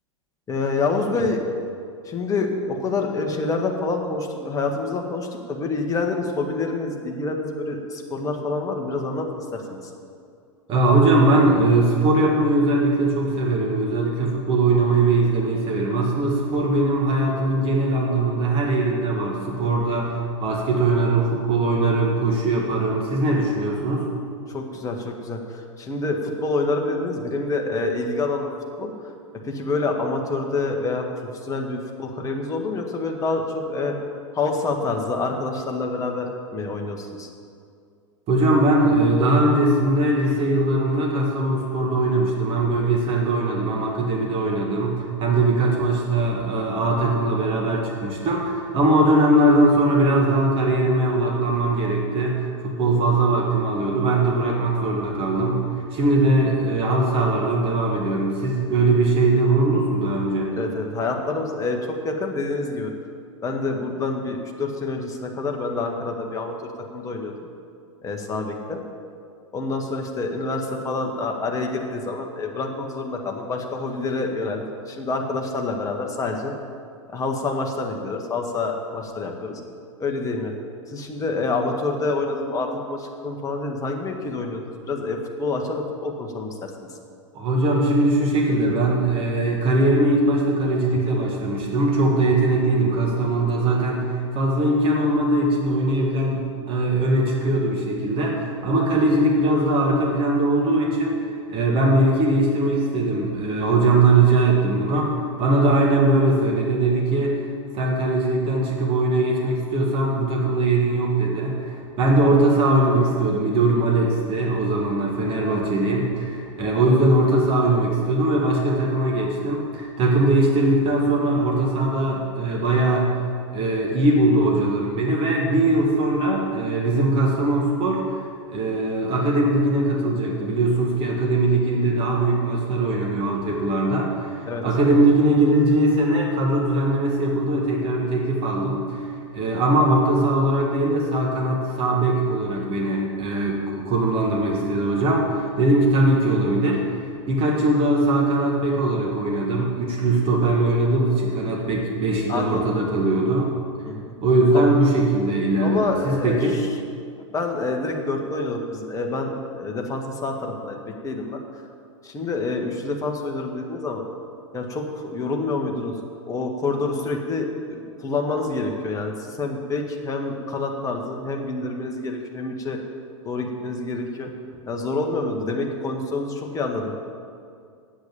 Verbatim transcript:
Ee, Yavuz Bey, şimdi o kadar e, şeylerden falan konuştuk, hayatımızdan konuştuk da böyle ilgilendiğiniz hobileriniz, ilgilendiğiniz böyle sporlar falan var mı? Biraz anlatın isterseniz. Ya hocam ben e, spor yapmayı özellikle çok severim. Özellikle futbol oynamayı ve izlemeyi severim. Aslında spor benim hayatımın genel anlamında her yerinde var. Sporda basket oynarım, futbol oynarım, koşu yaparım. Siz ne düşünüyorsunuz? Çok güzel, çok güzel. Şimdi futbol oynarım dediniz. Benim de e, ilgi alanım futbol. E, peki böyle amatörde veya profesyonel bir futbol kariyeriniz oldu mu? Yoksa böyle daha çok e, halı saha tarzı arkadaşlarla beraber mi oynuyorsunuz? Hocam ben e, daha öncesinde lise yıllarında Kastamonuspor'da oynamıştım. Hem bölgeselde oynadım hem akademide oynadım. Hem de birkaç maçta e, A takımla beraber çıkmıştım. Ama o dönemlerden sonra biraz daha kariyerime odaklanmam gerekti. Futbol fazla vaktimi alıyordu. Ben de bırakmak zorunda kaldım. Şimdi de e, halı sahalardan devam ediyorum. Siz böyle bir şeyde bulundunuz mu daha önce? Evet, evet. Hayatlarımız e, çok yakın dediğiniz gibi. Ben de buradan bir üç dört sene öncesine kadar ben de Ankara'da bir amatör takımda oynuyordum. E, sağ bekte. Ondan sonra işte üniversite falan a- araya girdiği zaman e, bırakmak zorunda kaldım. Başka hobilere yöneldim. Şimdi arkadaşlarla beraber sadece halı saha maçlarına gidiyoruz. Halı saha maçları yapıyoruz. Öyle değil mi? Siz şimdi e, amatörde oynadım, A takıma çıktım falan dediniz. Hangi mevkide oynuyordunuz? Biraz e, futbol açalım, futbol konuşalım isterseniz. Hocam şimdi şu şekilde ben e, kariyerime ilk başta kalecilikle başlamıştım. Çok da yetenekliydim. Kastamonu'da zaten fazla imkan olmadığı için oynayabilen e, öne çıkıyordu bir şekilde. Ama kalecilik biraz daha arka planda olduğu için e, ben mevki değiştirmek istedim. E, hocamdan rica ettim bunu. Bana da aynen böyle söyledi. Dedi ki sen kalecilikten çıkıp oyuna geçmek istiyorsan bu takımda yerin yok dedi. Ben de orta saha oynamak istiyordum. İdolüm Alex'ti. O zamanlar Fenerbahçeliyim. E, o yüzden orta saha oynamak istiyordum ve başka takıma geçtim. Takım değiştirdikten sonra orta sahada e, bayağı e, iyi buldu hocalarım beni ve bir yıl sonra e, bizim Kastamonuspor e, Akademi Ligi'ne katılacaktı. Biliyorsunuz ki Akademi Ligi'nde daha büyük maçlar oynanıyor altyapılarda. Evet. Akademi Ligi'ne girileceği sene kadro düzenlemesi yapıldı ve tekrar bir teklif aldım. E, ama orta saha olarak değil de sağ kanat, sağ bek olarak beni e, konumlandırmak istedi hocam. Dedim ki tabii ki olabilir. Birkaç yılda sağ kanat bek olarak oynadım. Üçlü stoperle oynadığımız için kanat bek beşikler Anladım. ortada kalıyordu. Hı hı. O yüzden bu Ama, şekilde ilerledik. ama Siz e, peki? biz ben e, direkt dörtlü oynadım biz. E, ben e, defansın sağ tarafındaydım. Bekleydim ben. Şimdi e, üçlü defans oynuyorum dediniz ama ya çok yorulmuyor muydunuz? O koridoru sürekli e, kullanmanız gerekiyor yani. Siz hem bek hem kanat tarzı hem bindirmeniz gerekiyor hem içe doğru gitmeniz gerekiyor. Ya zor olmuyor muydu? Demek ki kondisyonunuzu çok iyi anladım.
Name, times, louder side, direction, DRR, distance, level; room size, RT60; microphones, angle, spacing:
voice 1, 0.5-1.4 2.0-9.8 24.5-28.5 28.8-29.1 29.4-33.9 34.3-37.3 60.5-62.9 63.4-66.5 66.9-67.3 68.0-68.8 69.5-76.5 77.1-79.6 80.0-80.5 80.9-86.7 115.4-115.5 116.8-116.9 134.5-134.6 152.3-152.7 153.8-154.1 154.5-154.7 155.6-156.7 157.3-161.4 162.0-164.0 164.5-166.0 166.2-172.8 173.2-174.3 174.7-177.0, left 3 dB, 20° left, 2 dB, 1.6 m, -27 dB
voice 2, 10.7-24.1 38.3-55.6 55.9-60.5 87.3-105.1 105.4-107.4 107.7-123.1 123.5-128.2 128.5-139.0 139.3-153.5 154.2-156.6, right 2 dB, 35° right, -1 dB, 1.8 m, -20 dB
8.2 x 8.0 x 8.9 m, 2.3 s
figure-of-eight pair, 95°, 16 cm